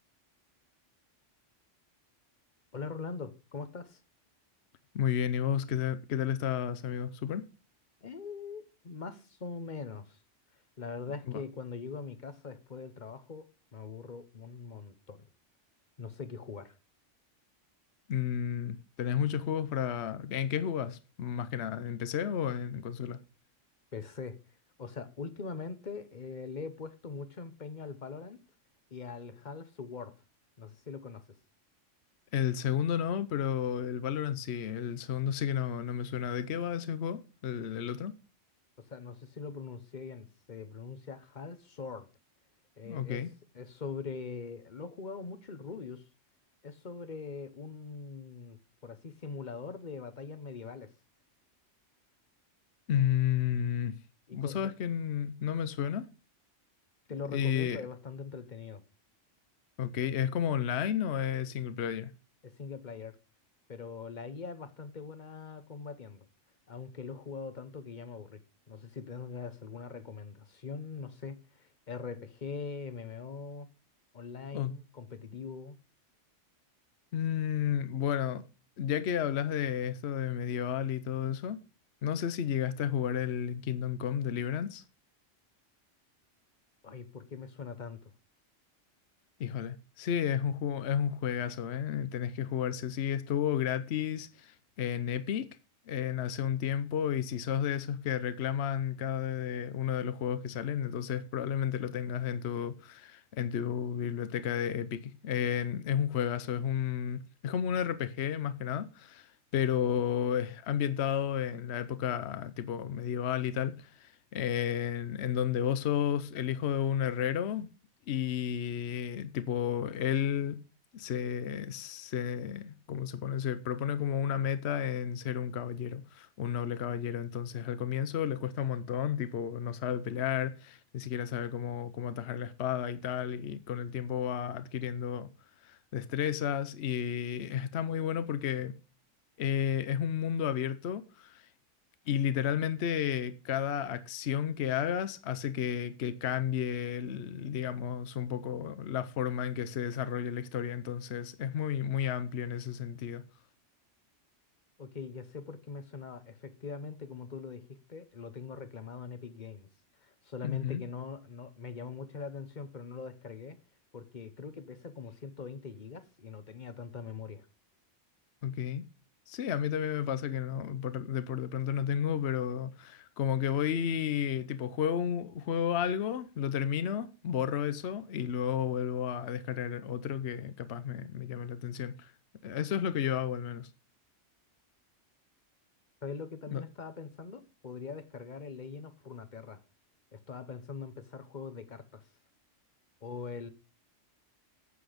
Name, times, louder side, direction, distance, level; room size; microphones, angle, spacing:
voice 1, 2.7-4.0 8.0-10.2 10.8-15.3 16.0-16.7 23.9-24.4 24.8-28.4 28.9-30.1 30.6-31.2 38.8-42.1 42.8-43.3 43.5-46.0 46.6-48.6 48.8-50.9 54.3-54.7 57.1-58.8 62.4-63.1 63.7-66.3 66.7-68.4 68.7-73.7 74.1-75.8 86.8-88.1 154.8-159.7 160.0-163.6 163.9-167.5 186.0-189.6 190.1-192.1 193.0-193.5, left 5 dB, 40° left, 1.1 m, -42 dB
voice 2, 4.9-7.4 11.3-11.4 18.1-23.2 32.3-38.1 42.9-43.3 52.9-54.0 54.3-56.1 57.3-57.8 59.8-62.1 74.5-74.7 77.1-78.4 78.8-81.6 82.0-84.8 89.4-95.5 95.9-117.7 118.1-120.6 120.9-135.3 135.6-138.7 139.4-141.4 142.1-153.2 160.4-160.8 168.4-168.8 169.3-182.1 182.4-183.7 186.5-186.6, left 9 dB, 65° left, 1.0 m, -32 dB
9.7 x 8.2 x 5.1 m
omnidirectional pair, 1.2 m